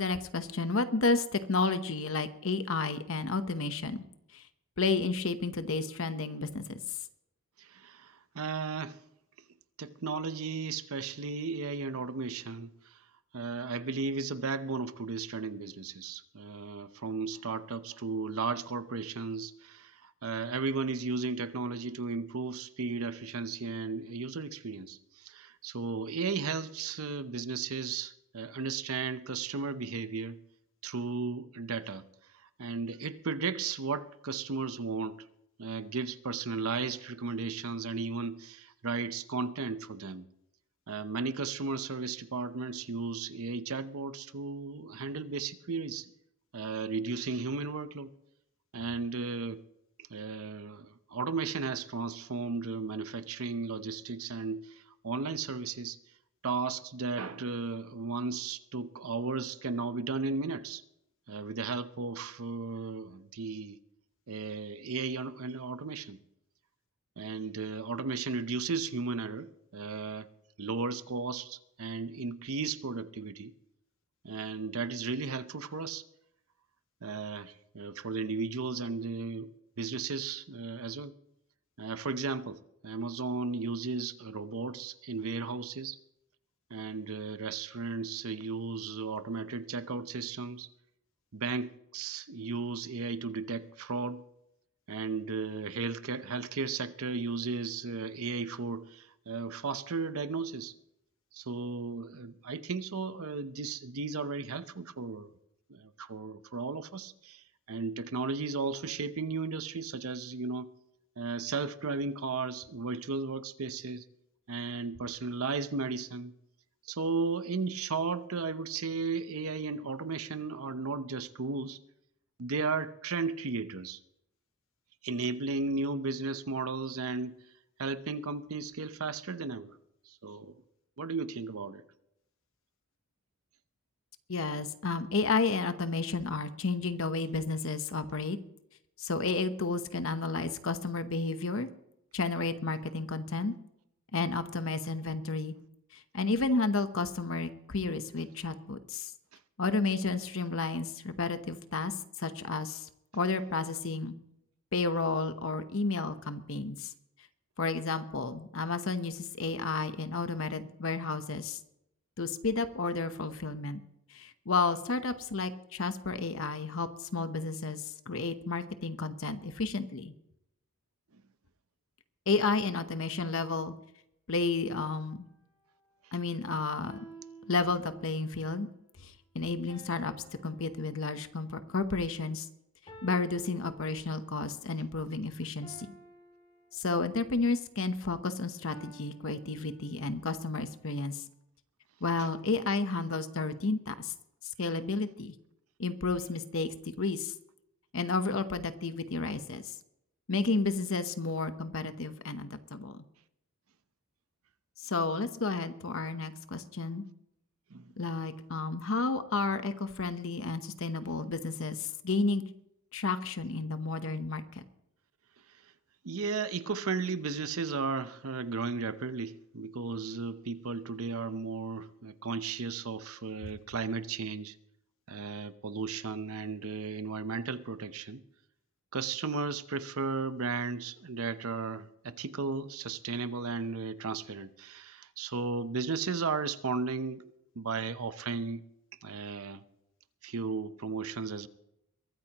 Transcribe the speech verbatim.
The next question: what does technology like A I and automation play in shaping today's trending businesses? Uh, Technology, especially A I and automation, uh, I believe is the backbone of today's trending businesses. Uh, from startups to large corporations, uh, everyone is using technology to improve speed, efficiency, and user experience. So A I helps uh, businesses uh, understand customer behavior through data, and it predicts what customers want, uh, gives personalized recommendations, and even writes content for them. Uh, many customer service departments use A I chatbots to handle basic queries, uh, reducing human workload. And uh, uh, automation has transformed uh, manufacturing, logistics, and online services. Tasks that uh, once took hours can now be done in minutes uh, with the help of uh, the uh, A I and and automation. And uh, automation reduces human error, uh, lowers costs, and increase productivity, and that is really helpful for us, uh, uh, for the individuals and the businesses uh, as well. Uh, for example, Amazon uses robots in warehouses, and uh, restaurants uh, use automated checkout systems. Banks use A I to detect fraud, and uh, healthcare healthcare sector uses uh, A I for uh, faster diagnosis. So uh, I think so. Uh, this these are very helpful for uh, for for all of us, and technology is also shaping new industries such as you know uh, self-driving cars, virtual workspaces, and personalized medicine. So in short, I would say A I and automation are not just tools; they are trend creators, enabling new business models and helping companies scale faster than ever. So, what do you think about it? Yes, um, A I and automation are changing the way businesses operate. So, A I tools can analyze customer behavior, generate marketing content, and optimize inventory, and even handle customer queries with chatbots. Automation streamlines repetitive tasks such as order processing, payroll, or email campaigns. For example, Amazon uses A I in automated warehouses to speed up order fulfillment, while startups like Jasper A I help small businesses create marketing content efficiently. A I and automation level play, um, I mean, uh, level the playing field, enabling startups to compete with large compor- corporations by reducing operational costs and improving efficiency. So entrepreneurs can focus on strategy, creativity, and customer experience, while A I handles the routine tasks. Scalability improves mistakes decrease, and overall productivity rises, making businesses more competitive and adaptable. So let's go ahead to our next question. Like, um, how are eco-friendly and sustainable businesses gaining traction in the modern market? Yeah, eco-friendly businesses are uh, growing rapidly because uh, people today are more uh, conscious of uh, climate change, uh, pollution, and uh, environmental protection. Customers prefer brands that are ethical, sustainable, and uh, transparent. So businesses are responding by offering uh, few promotions as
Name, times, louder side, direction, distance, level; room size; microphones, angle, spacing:
voice 1, 0.0-4.0 4.3-4.4 4.8-6.8 134.3-138.4 139.0-141.7 142.1-143.5 144.1-145.5 146.1-149.1 149.6-152.9 153.1-154.1 154.7-156.9 157.6-161.6 162.2-163.8 164.1-170.1 172.3-173.7 174.3-175.3 176.1-177.0 177.5-178.7 179.0-180.1 180.4-182.5 183.0-185.9 186.7-191.2 192.0-194.1 194.6-195.3 195.8-196.7 197.0-197.3 197.9-199.6 200.3-203.0 204.8-207.0 208.0-212.4 212.9-214.6, left 3 dB, 70° left, 0.9 m, -32 dB
voice 2, 7.6-9.0 9.8-12.7 13.3-30.4 30.8-32.1 32.6-35.3 35.6-40.3 40.9-46.1 46.5-48.1 48.7-49.6 50.1-56.0 56.4-60.8 61.3-63.8 64.3-66.2 67.2-70.3 70.6-73.5 74.2-76.0 77.0-79.5 79.8-81.1 81.8-86.0 86.7-90.7 91.3-94.2 94.9-100.7 101.3-105.3 105.7-110.7 111.2-114.0 114.5-116.3 116.9-121.8 122.4-124.0 125.0-127.3 127.8-129.8 130.1-130.6 131.0-131.8 207.7-207.9 216.0-224.5 225.1-228.2 228.9-238.6 239.0-239.6 240.2-241.5, right 4 dB, 85° right, 0.7 m, -35 dB
sound 1, 174.8-175.3 176.8-178.3 179.7-181.5 182.9-184.5 185.6-187.2 188.7-190.3, right 2 dB, 25° left, 5.0 m, -53 dB
22.5 x 13.5 x 3.0 m
head